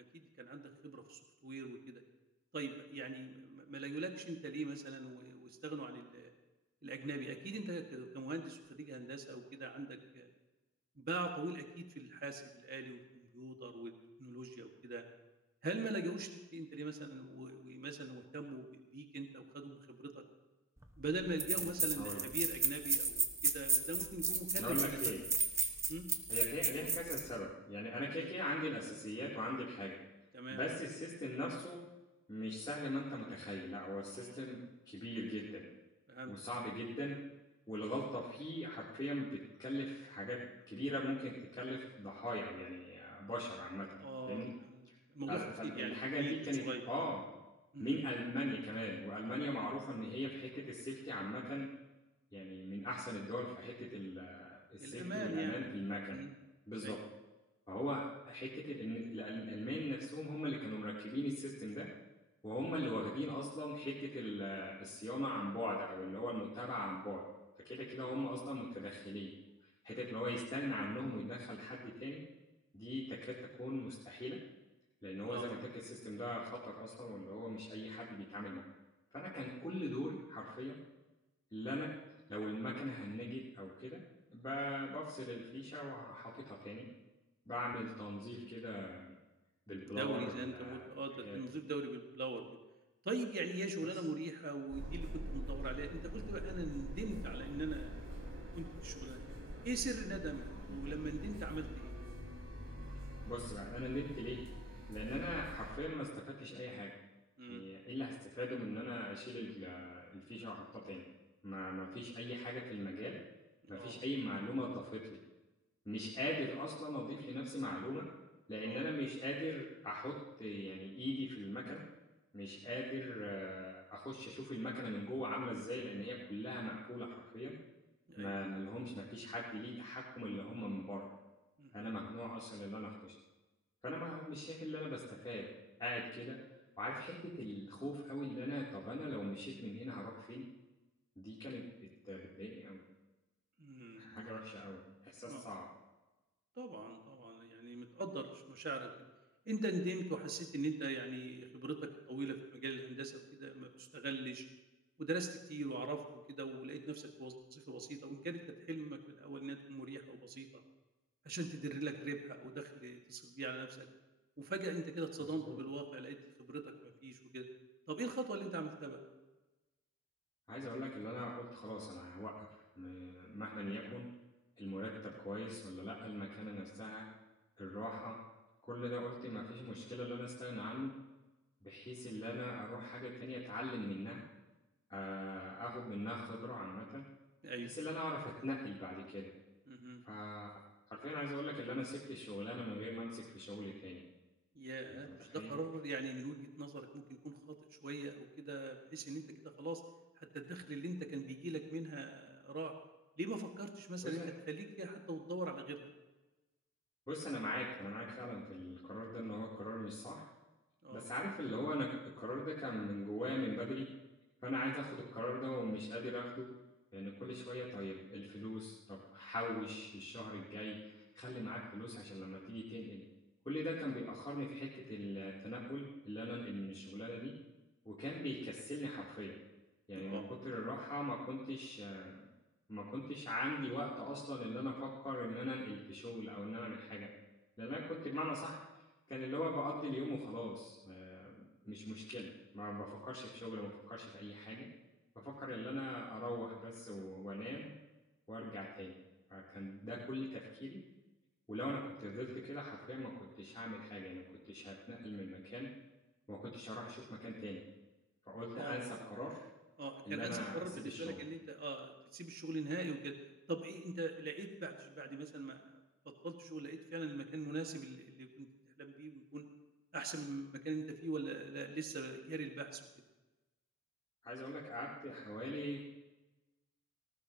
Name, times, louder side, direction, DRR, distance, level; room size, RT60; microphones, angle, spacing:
voice 1, 0.0-2.0 2.5-6.3 6.8-10.3 11.0-13.9 14.2-15.0 15.6-20.2 21.0-25.1 25.9-26.1 28.2-28.3 30.3-30.6 34.0-34.5 36.1-36.3 44.0-44.8 45.1-46.3 46.6-47.1 47.7-48.0 54.8-55.6 56.1-56.3 56.8-57.0 62.9-63.0 68.0-68.1 75.3-75.6 89.9-92.5 93.0-98.0 98.5-99.2 99.6-101.9 107.4-107.6 113.6-114.0 118.6-118.8 128.1-128.3 131.6-131.9 143.6-144.4 145.3-145.4 146.6-148.9 149.4-154.4 155.0-160.6 161.2-163.9 164.4-167.5 167.9-169.0 187.4-187.7 189.7-190.0 194.5-199.2 199.6-199.8 200.2-202.7 203.2-205.9 210.8-211.0 214.5-214.8 229.9-230.3 258.5-259.1 259.8-263.2 263.5-265.8 266.0-268.5 268.8-269.4 269.9-272.9, right 2 dB, 45° right, 4 dB, 1.5 m, -43 dB
sound 1, 20.8-20.9 21.4-27.2, right 4 dB, 15° right, 1.0 m, -33 dB
voice 2, 21.5-22.3 24.6-25.2 26.3-30.0 30.5-31.8 32.3-35.7 36.3-37.2 37.7-40.4 40.7-44.0 44.2-44.5 44.8-44.9 45.3-47.2 47.8-51.7 52.3-56.2 56.7-57.0 57.7-61.9 62.4-67.2 67.6-69.3 69.8-72.2 72.7-74.4 75.0-78.7 79.1-80.8 81.5-81.9 82.3-84.0 84.3-86.8 87.5-89.1 89.7-90.8 91.2-91.4 100.7-100.9 103.3-104.4 104.9-106.9 107.5-111.0 111.4-113.2 113.7-115.2 115.8-118.1 118.5-121.8 122.3-127.5 128.2-131.1 131.7-133.1 133.8-135.5 135.8-136.4 136.8-140.4 141.2-142.8 143.9-145.7 165.2-165.6 170.5-174.1 174.6-177.1 177.6-178.2 178.7-180.9 181.6-184.2 184.9-187.1 187.6-189.3 190.0-190.5 190.9-194.0 194.9-195.5 204.0-204.3 207.1-210.3 210.9-213.9 214.4-216.5 216.9-223.0 223.4-227.3 227.8-229.4 229.9-232.2 232.7-237.1 237.6-238.8 239.1-244.7 245.1-247.7 248.3-248.9 249.3-250.8 251.5-255.7 256.3-257.6 258.2-259.4 259.8-261.2 274.2-275.9, left 1 dB, 20° left, -6 dB, 2.8 m, -42 dB
sound 2, 94.7-105.8, equal, 70° right, 4.3 m, -45 dB
19.0 x 19.0 x 2.8 m, 1.0 s
head